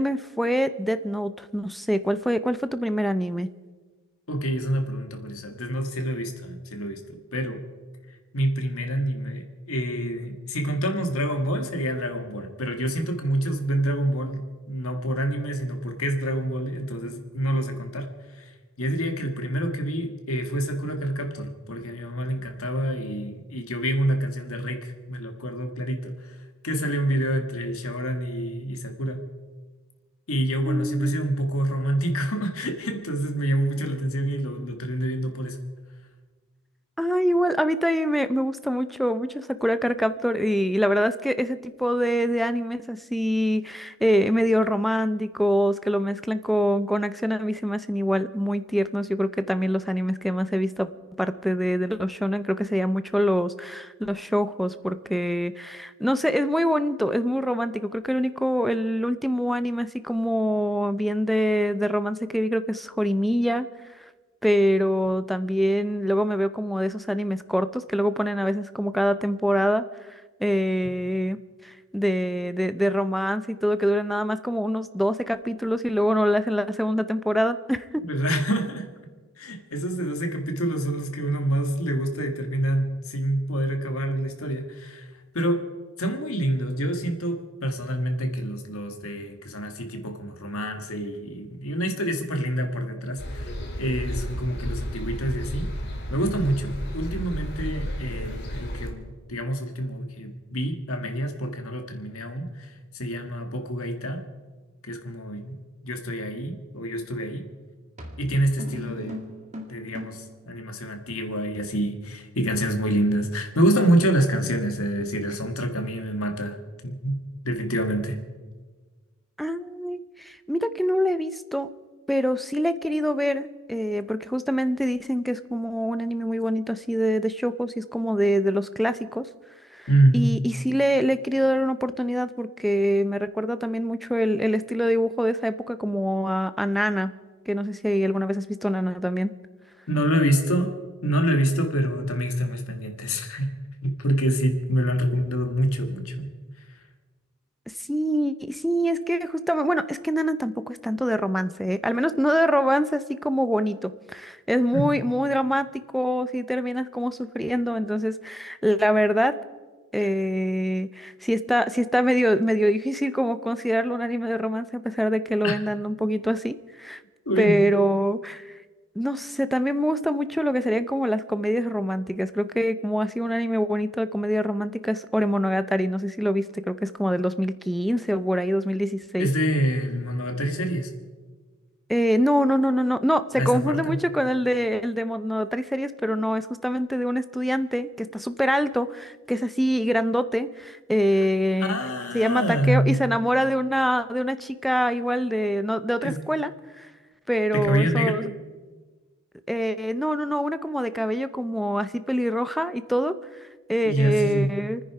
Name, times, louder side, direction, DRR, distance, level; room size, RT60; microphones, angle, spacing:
voice 1, 0.0-3.5 30.7-31.2 37.0-50.9 51.2-63.7 64.4-69.8 70.4-71.4 71.6-77.9 119.4-121.7 122.1-129.3 129.7-129.9 130.1-137.1 137.5-139.3 147.9-159.4 159.9-167.0 167.4-168.5 169.0-179.3 181.9-191.8 192.1-196.5 196.8-196.9 197.3-198.2 199.5-203.1 203.7-204.8, equal, ahead, 11 dB, 0.6 m, -25 dB
voice 2, 4.3-7.6 8.3-18.1 18.3-18.5 18.8-26.1 26.6-29.2 30.3-35.6 78.0-78.9 79.4-85.1 85.3-85.7 86.0-95.7 96.1-104.2 104.8-105.6 105.8-107.4 108.2-109.2 109.7-116.6 116.8-117.2 117.4-118.2 129.9-130.2 139.9-140.7 141.0-143.5 143.8-146.3 154.7-154.9 165.4-165.6 166.0-166.1 167.3-167.7 179.2-180.9 183.4-184.0 191.6-193.0 196.0-196.2 197.5-198.3 203.8-204.5, right 1 dB, 75° left, 6 dB, 1.9 m, -26 dB
sound 1, 93.2-98.9, equal, 50° left, 2.6 m, -32 dB
sound 2, 107.1-107.3 108.0-110.4, left 1 dB, 35° right, 2.2 m, -38 dB
29.5 x 9.9 x 4.9 m, 1.3 s
head